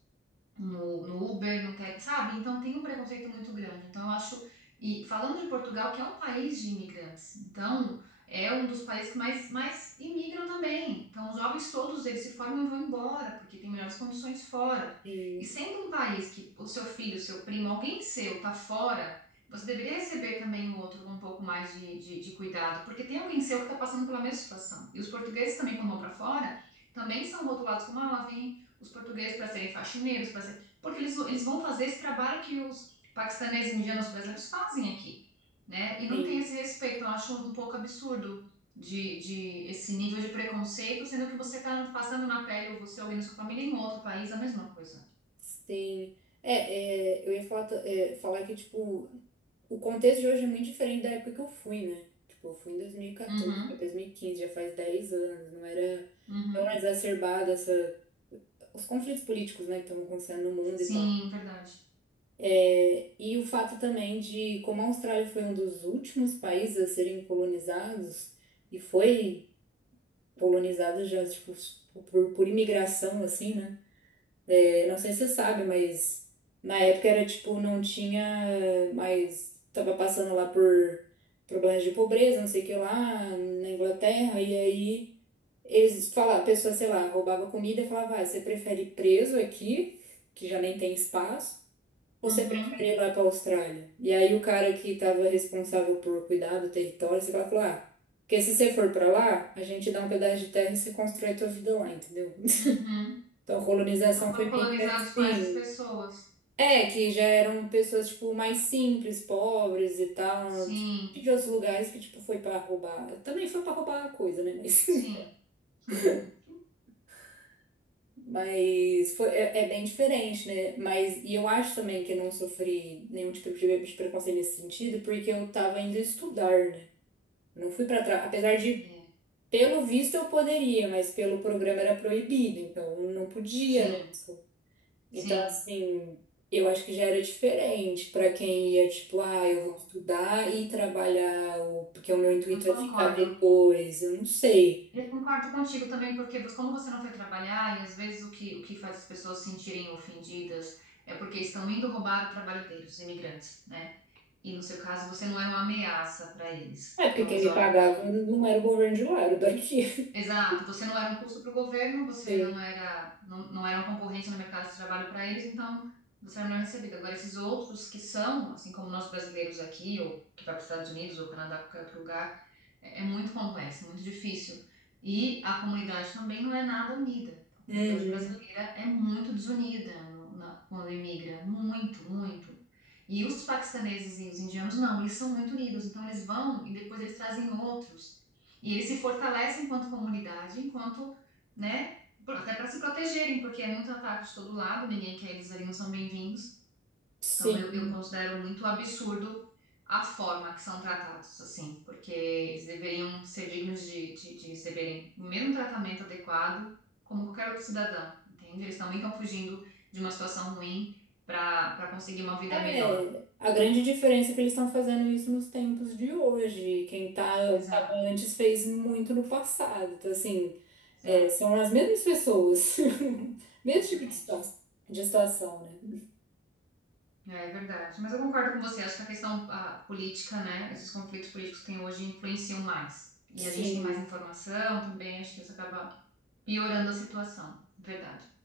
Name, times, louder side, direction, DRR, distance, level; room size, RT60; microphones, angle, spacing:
voice 1, 0.6-8.0 8.3-19.2 19.5-26.6 26.9-28.5 28.8-32.8 33.2-35.2 35.7-38.5 38.7-45.0 53.3-53.7 56.3-56.7 60.8-61.8 92.3-92.7 102.6-103.1 104.0-106.2 110.5-111.3 114.9-115.2 115.9-116.1 128.8-129.0 133.8-134.0 135.1-135.5 139.5-139.8 142.5-143.4 144.9-153.9 154.4-156.9 157.2-158.0 160.1-165.9 166.2-172.4 172.8-174.6 175.0-177.4 177.7-182.5 183.1-188.1 188.6-191.1 191.6-191.9 192.3-196.5 197.4-199.4 199.9-206.7 207.1-208.1 208.4-210.9 211.3-213.0 217.5-217.9 221.0-221.3 227.3-233.0 233.3-235.9 236.5-238.2, right 2 dB, 70° right, -3 dB, 1.2 m, -35 dB
voice 2, 15.1-15.5 36.1-36.4 45.7-46.1 46.4-49.1 49.7-52.0 52.4-53.5 53.8-56.0 56.5-57.9 58.7-61.0 62.4-68.2 68.7-69.4 70.4-71.7 72.1-73.7 74.5-76.0 76.6-79.4 79.7-81.0 81.5-85.1 85.6-89.9 90.4-91.5 92.2-97.8 98.3-102.7 103.5-104.9 105.2-105.6 106.6-110.7 111.2-115.1 115.9-116.2 117.1-117.3 118.2-126.8 127.6-128.8 129.5-134.0 134.3-134.4 135.1-136.2 136.5-144.8 157.0-160.1 162.3-162.6 177.7-178.3 197.2-198.0 212.5-220.5 221.0-223.4 223.6-224.5 224.9-226.0 233.4-234.0, right 3 dB, 40° right, 1 dB, 0.7 m, -28 dB
3.7 x 2.9 x 3.1 m, 0.43 s
head